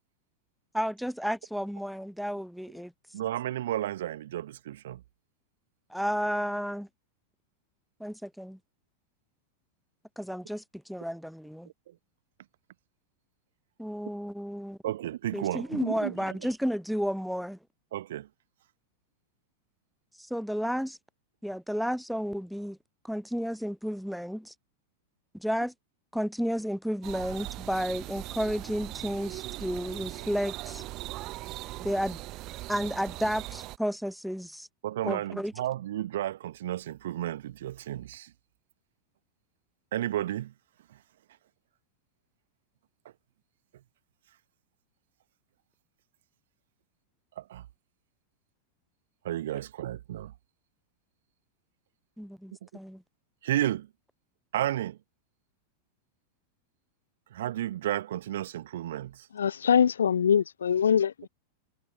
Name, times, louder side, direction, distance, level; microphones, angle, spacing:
voice 1, 0.7-2.9 5.9-6.9 8.0-8.6 10.2-11.7 13.8-14.8 15.3-17.6 20.2-21.0 21.4-22.8 23.0-24.5 25.4-25.7 26.1-30.8 31.8-32.2 32.7-34.7 35.0-35.5 52.2-53.0, equal, ahead, 0.8 m, -32 dB
voice 2, 3.1-5.0 14.8-16.4 17.9-18.3 34.8-38.3 39.9-40.5 47.4-47.6 49.2-50.3 53.4-53.9 54.5-55.0 57.3-59.3, right 13 dB, 60° right, 1.3 m, -32 dB
sound 1, 27.0-33.8, right 18 dB, 40° right, 0.7 m, -40 dB
voice 3, 59.4-61.3, left 8 dB, 70° left, 0.4 m, -23 dB
figure-of-eight pair, 90°, 0 cm